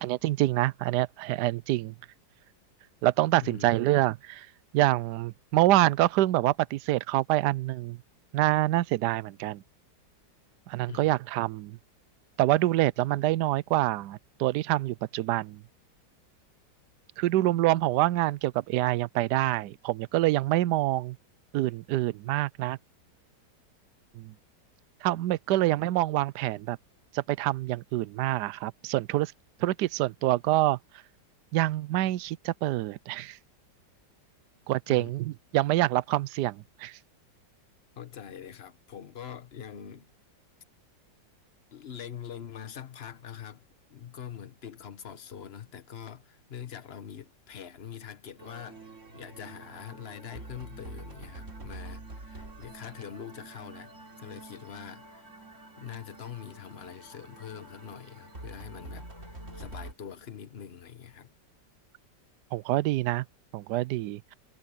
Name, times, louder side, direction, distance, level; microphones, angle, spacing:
voice 1, 0.0-1.9 3.0-4.5 4.7-8.0 8.3-9.6 10.7-11.8 12.4-15.6 17.2-21.2 21.5-22.8 24.1-24.3 25.0-26.8 27.1-29.3 29.6-30.8 31.5-33.4 34.7-37.0 62.5-63.2 63.5-64.3, right 16 dB, 75° right, 1.1 m, -26 dB
voice 2, 3.4-3.7 10.9-11.2 34.9-35.1 38.0-40.1 41.7-43.6 43.9-53.9 54.2-55.3 55.8-61.3, left 8 dB, 40° left, 1.1 m, -44 dB
sound 1, 48.4-59.9, right 2 dB, 40° right, 4.5 m, -46 dB
omnidirectional pair, 2.0 m